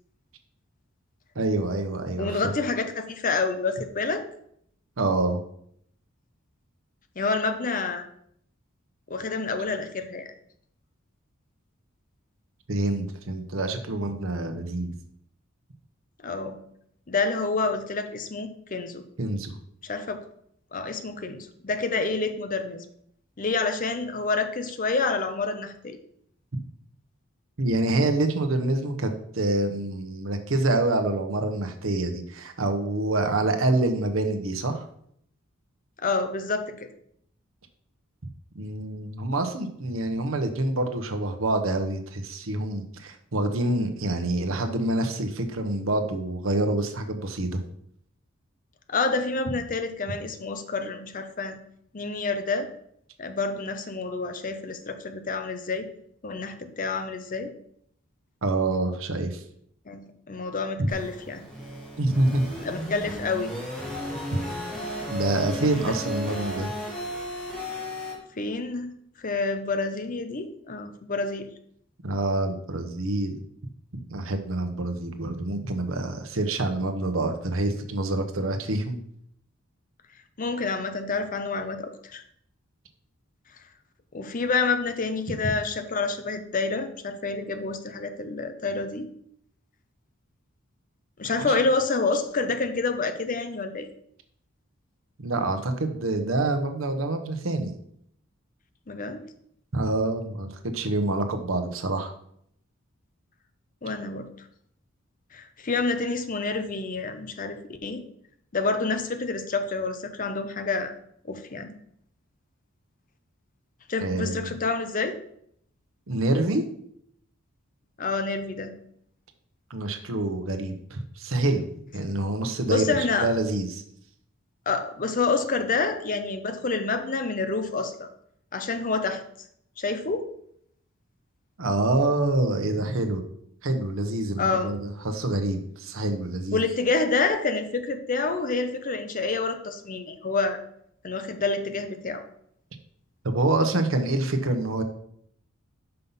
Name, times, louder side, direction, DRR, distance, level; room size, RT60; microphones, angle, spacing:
voice 1, 1.3-2.5 5.0-5.4 12.7-15.0 19.2-19.5 27.6-34.9 38.5-47.6 58.4-59.4 60.8-60.9 62.0-62.4 64.3-64.4 65.1-66.7 72.0-73.4 73.9-79.0 85.4-85.5 91.4-91.6 95.2-97.8 99.7-102.1 114.0-114.5 116.1-116.6 119.7-121.7 121.9-123.8 131.6-133.2 133.6-136.6 143.2-144.8, right 2 dB, 75° right, 6 dB, 0.9 m, -26 dB
voice 2, 2.2-4.2 7.2-8.1 9.1-10.3 16.2-16.6 17.1-19.0 19.8-20.2 20.7-22.8 23.4-26.0 36.0-36.7 48.9-51.6 51.9-52.7 53.2-55.9 56.2-57.5 59.9-61.4 62.6-63.5 68.4-68.9 69.2-71.5 80.4-82.2 84.1-89.1 91.2-93.9 98.9-99.2 103.8-104.3 105.3-108.0 108.5-110.9 111.2-111.7 113.9-115.2 118.0-118.7 122.7-123.3 124.7-128.1 128.5-129.2 129.8-130.2 134.4-134.7 136.5-140.6 141.0-142.2, left 3 dB, 40° left, 8 dB, 0.7 m, -28 dB
sound 1, 60.9-68.1, left 1 dB, 5° left, 1.9 m, -34 dB
5.6 x 5.5 x 5.5 m, 0.69 s
head